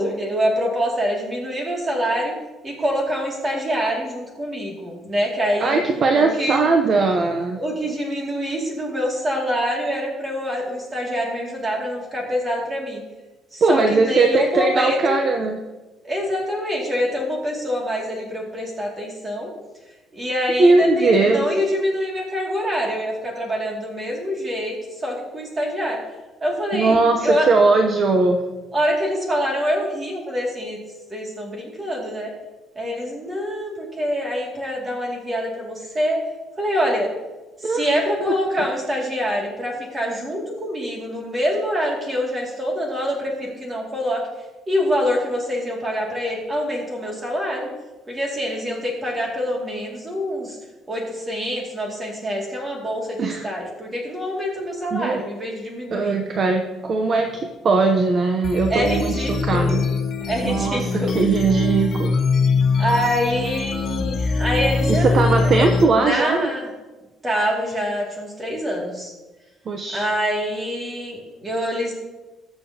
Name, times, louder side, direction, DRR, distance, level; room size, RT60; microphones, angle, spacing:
voice 1, 0.0-2.3 2.6-5.8 6.1-6.6 7.6-13.0 13.5-15.2 16.0-19.5 20.1-26.0 26.4-27.0 27.2-27.5 28.7-30.8 31.1-32.3 32.8-36.2 36.6-37.1 37.6-44.3 44.7-47.7 48.1-50.6 50.9-56.2 58.7-59.8 60.3-61.1 62.8-66.7 67.2-69.1 69.9-71.9, equal, 20° right, -1 dB, 2.3 m, -25 dB
voice 2, 5.6-7.6 13.6-15.6 20.6-21.5 26.7-28.4 37.6-37.9 38.2-38.3 53.2-53.5 54.9-55.2 55.9-59.8 60.4-62.2 64.9-66.5 69.7-70.1, right 3 dB, 35° right, 4 dB, 0.7 m, -19 dB
sound 1, 58.4-65.8, left 4 dB, 40° left, 0.8 m, -22 dB
20.5 x 6.9 x 2.8 m, 1.1 s
cardioid pair, 165°, 0 cm